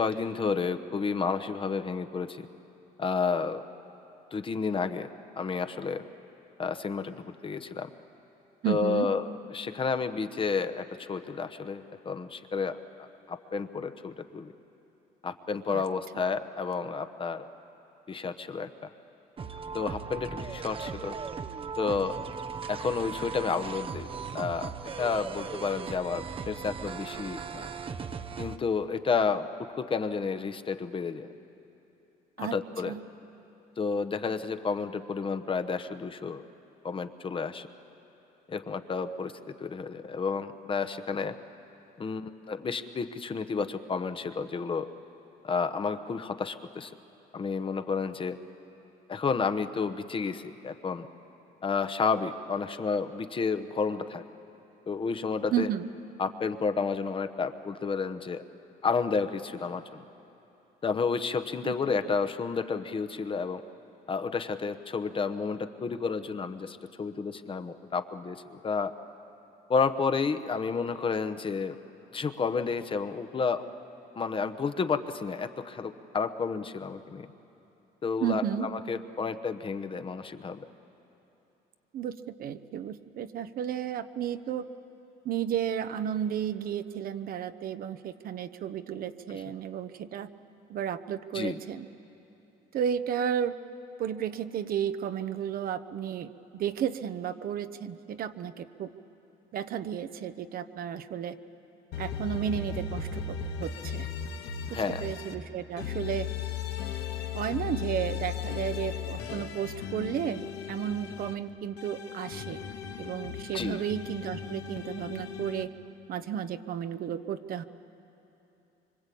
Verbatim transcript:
কয়েকদিন ধরে খুবই মানসিকভাবে ভেঙে পড়েছি। আ দুই তিন দিন আগে আমি আসলে আ সেন্ট মার্টিন ঘুরতে গিয়েছিলাম। তো হুম, হুম। সেখানে আমি বিচে একটা ছবি তুলি আসলে। এখন সেখানে আ হাফ প্যান্ট পরে ছবিটা তুলি। হাফ প্যান্ট পরা আচ্ছা। অবস্থায় এবং আপনার টি-শার্ট ছিল একটা। তো হাফ প্যান্টটা একটু বেশি শর্ট ছিল। তো এখন ওই ছবিটা আমি আপলোড দেই। আ এটা বলতে পারেন যে আমার ফ্রেন্ড সার্কেল বেশি। কিন্তু এটা হুট করে কেন জানি রিচটা একটু বেড়ে যায় হঠাৎ আচ্ছা। করে। তো দেখা যাচ্ছে যে কমেন্টের পরিমাণ প্রায় দেড়শ দুইশ কমেন্ট চলে আসে। এরকম একটা পরিস্থিতি তৈরি হয়ে যায় এবং আ সেখানে উম বেশ কি কিছু নেতিবাচক কমেন্ট ছিল যেগুলো আ আমাকে খুবই হতাশ করতেছে। আমি মনে করেন যে এখন আমি তো বিচে গেছি। এখন আ স্বাভাবিক অনেক সময় বিচে গরমটা থাকে। তো ওই হুম, সময়টাতে হুম। হাফ প্যান্ট পরাটা আমার জন্য অনেকটা বলতে পারেন যে আরামদায়কই ছিল আমার জন্য। তারপরে ওইসব চিন্তা করে একটা সুন্দর একটা ভিউ ছিল এবং আ ওটার সাথে ছবিটা মোমেন্টটা তৈরি করার জন্য আমি জাস্ট একটা ছবি তুলেছিলাম এবং ওটা আপলোড দিয়েছি। ওটা করার পরেই আমি মনে করেন যে যেসব কমেন্ট এসেছে এবং ওগুলা মানে আমি বলতে পারতেছি না এত খারাপ খারাপ কমেন্ট ছিল আমাকে নিয়ে। তো হুম, ওগুলা হুম। আসলে আমাকে অনেকটাই ভেঙে দেয় মানসিকভাবে। বুঝতে পেরেছি, বুঝতে পেরেছি। আসলে আপনি তো নিজের আনন্দেই গিয়েছিলেন বেড়াতে এবং সেখানে ছবি তুলেছেন এবং সেটা আবার আপলোড জি, করেছেন। তো এটার পরিপ্রেক্ষিতে যেই কমেন্টগুলো আপনি দেখেছেন বা পড়েছেন সেটা আপনাকে খুব ব্যথা দিয়েছে, যেটা আপনার আসলে এখনো মেনে নিতে কষ্ট ক হচ্ছে। বুঝতে হ্যাঁ, পেরেছি বিষয়টা। আসলে হয় না যে দেখা যায় যে কোনো পোস্ট করলে এমন কমেন্ট কিন্তু আসে এবং জি, সেভাবেই কিন্তু আসলে চিন্তা ভাবনা করে মাঝে, মাঝে কমেন্টগুলো করতে হয়।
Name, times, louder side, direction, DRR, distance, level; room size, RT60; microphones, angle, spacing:
voice 1, 0.0-2.5 3.0-3.6 4.3-5.1 5.4-6.0 6.6-7.1 7.4-7.9 8.6-14.5 15.2-17.5 18.1-18.9 19.7-21.2 21.8-22.2 22.7-24.1 24.3-27.7 28.4-31.3 32.4-32.9 33.8-36.4 36.8-37.7 38.5-41.3 42.0-44.9 45.4-46.9 47.3-48.4 49.1-51.1 51.6-54.2 54.9-55.7 56.2-58.4 58.8-60.0 60.8-63.6 64.1-68.9 69.7-71.8 72.1-73.6 74.2-77.3 78.0-80.6 89.3-89.4 91.3-91.6 104.7-105.0 113.5-113.8, left 5 dB, 30° left, 9 dB, 1.0 m, -31 dB
voice 2, 8.6-9.1 15.7-15.8 32.4-32.5 32.9-33.0 55.5-55.9 61.6-61.7 78.2-78.7 81.9-84.7 85.2-90.3 90.7-91.9 92.7-93.5 94.0-98.9 99.5-101.4 102.0-104.1 104.7-106.3 107.3-112.6 113.0-115.7 116.1-117.6, right 9 dB, 60° right, 11 dB, 0.9 m, -33 dB
sound 1, 19.4-28.6, right 5 dB, 30° right, 0.8 m, -38 dB
sound 2, 101.9-105.3 105.8-111.3 111.8-115.6, left 7 dB, 80° left, 1.7 m, -36 dB
25.0 x 24.5 x 8.5 m, 3.0 s
cardioid pair, 110°, 17 cm